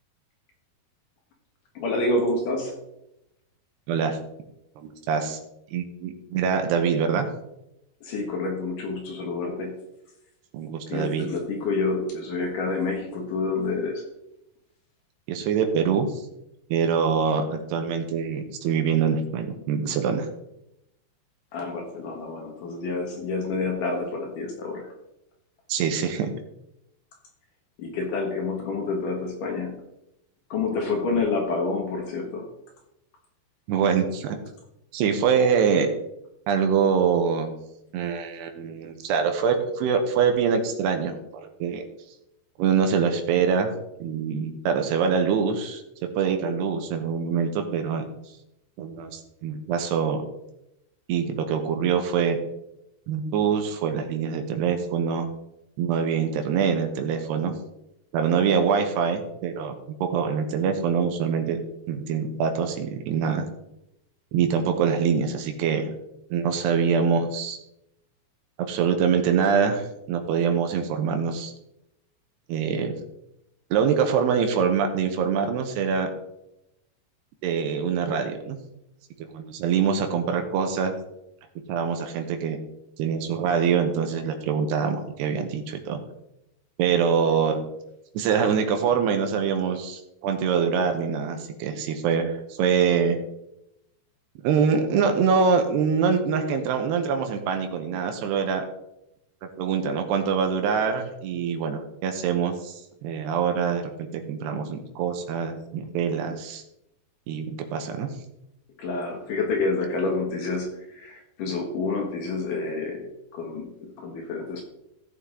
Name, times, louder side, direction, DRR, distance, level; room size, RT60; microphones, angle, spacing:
voice 1, 1.7-2.7 8.0-9.8 10.9-14.0 21.5-24.9 27.8-29.8 30.5-32.5 108.8-114.6, left 3 dB, 60° left, 2 dB, 2.6 m, -28 dB
voice 2, 3.9-4.2 4.8-5.4 5.7-7.3 10.5-11.3 15.3-16.1 16.7-20.3 25.7-26.3 33.7-34.4 34.9-35.9 36.5-37.5 37.9-41.9 42.6-43.7 44.0-45.8 46.2-48.0 48.8-50.2 51.1-52.4 53.1-55.3 55.8-57.5 58.1-59.7 60.0-61.6 61.9-63.4 64.3-65.9 66.3-67.6 68.7-71.5 72.5-73.0 73.7-76.1 77.4-78.6 79.3-81.0 81.7-82.6 83.0-86.0 86.8-87.6 88.1-93.2 94.4-98.6 99.4-106.6 107.3-108.1, right 6 dB, 90° right, 5 dB, 3.1 m, -24 dB
15.0 x 7.1 x 3.7 m, 0.87 s
omnidirectional pair, 4.7 m